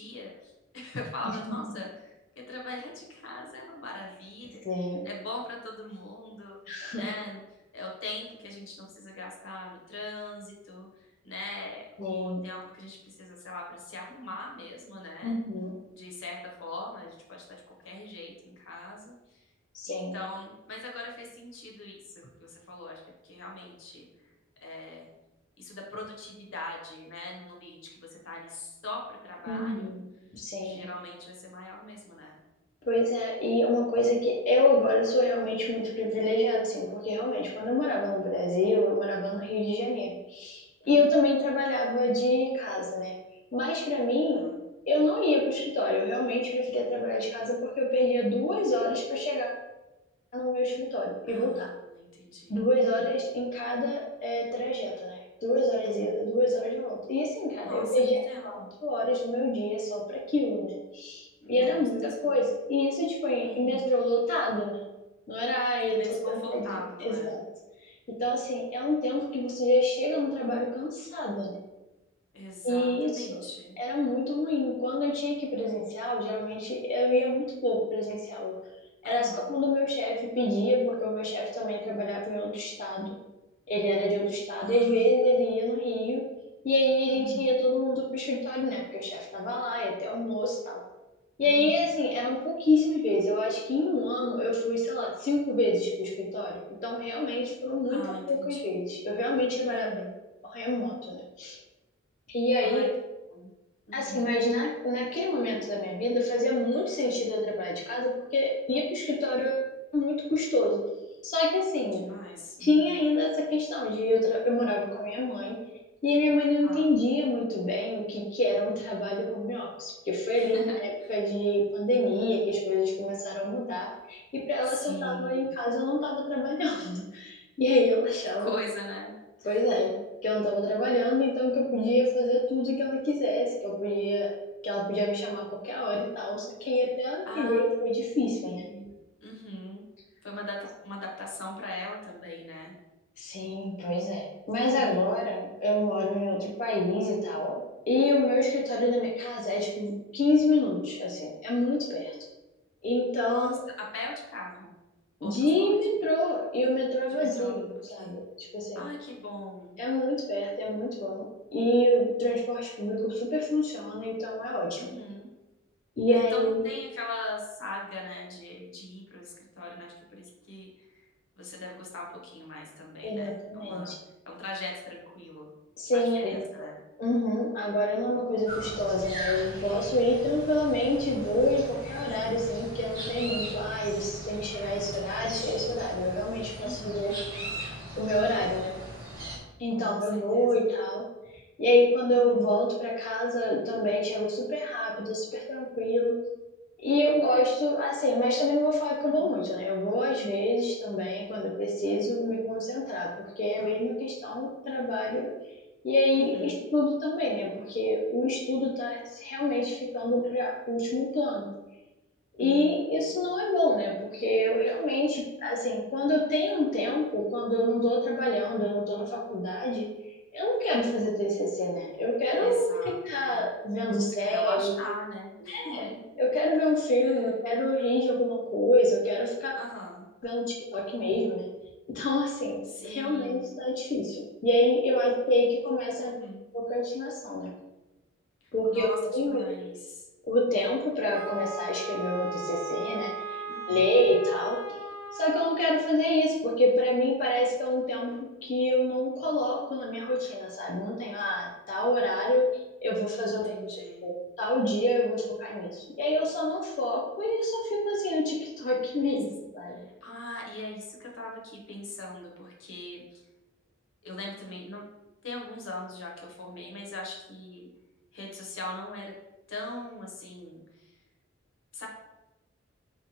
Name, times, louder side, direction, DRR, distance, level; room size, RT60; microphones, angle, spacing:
voice 1, 0.0-7.4 7.7-15.4 15.9-19.4 19.9-24.1 24.6-25.1 25.6-29.9 30.6-32.3 40.8-41.0 44.3-44.6 51.3-53.2 55.8-56.3 57.6-58.8 61.4-61.9 62.2-62.4 63.4-63.9 66.0-67.3 72.3-73.7 79.0-79.5 84.6-85.1 87.1-87.5 91.4-91.8 97.9-98.8 99.6-100.1 102.6-102.9 103.3-103.5 103.9-104.2 111.9-112.9 116.6-117.0 120.3-121.1 124.7-125.5 128.4-129.2 129.4-130.0 137.3-137.8 138.1-139.8 140.2-142.7 144.7-145.2 153.2-154.7 155.2-155.8 157.1-157.6 158.0-158.1 158.7-159.8 164.8-165.3 166.1-171.1 171.4-173.9 174.3-175.5 175.9-176.8 178.6-179.0 186.6-187.1 189.8-190.7 192.1-192.5 199.0-199.3 203.6-203.7 206.1-206.6 212.4-213.1 222.4-223.0 223.3-223.5 224.2-226.0 227.1-227.3 229.6-230.1 232.6-233.6 236.0-236.4 238.7-240.1 243.5-244.0 253.3-254.1 259.7-263.2 264.0-264.8 265.2-267.7 268.1-269.1 269.5-271.0 271.7-271.9, left 2 dB, 80° left, -1 dB, 0.6 m, -41 dB
voice 2, 4.6-5.1 6.7-7.0 12.0-12.4 15.2-15.7 19.7-20.2 29.5-30.0 30.3-30.9 32.8-43.2 43.5-44.4 44.9-49.6 50.3-51.7 52.5-64.8 65.3-66.6 67.0-67.4 68.2-71.6 72.6-73.4 73.8-78.5 79.0-83.1 83.7-86.2 86.6-90.8 91.4-98.0 98.3-99.9 100.4-101.6 102.3-102.9 103.9-109.6 109.9-110.8 111.2-112.0 112.6-115.6 116.0-128.5 129.4-129.9 130.2-134.3 134.6-138.7 143.2-152.1 152.8-153.6 155.2-158.9 159.8-161.3 161.5-164.9 166.0-166.6 173.0-173.9 175.8-176.7 177.0-187.1 187.5-188.8 189.6-191.0 191.6-196.1 196.8-205.3 205.8-211.5 212.4-219.8 220.3-222.7 223.1-224.7 225.4-225.9 226.2-229.6 230.2-230.4 230.7-231.5 231.9-236.1 236.5-237.5 238.5-239.4 240.2-244.8 245.1-248.1 248.4-253.5 254.0-254.1 254.4-259.2 259.5-259.8, left 1 dB, 40° left, -2 dB, 0.3 m, -27 dB
sound 1, 178.4-189.4, equal, 45° right, 1.0 m, -39 dB
Wind instrument woodwind instrument, 241.1-245.7, right 3 dB, 90° right, 0.5 m, -38 dB
2.7 x 2.1 x 2.7 m, 1.0 s
head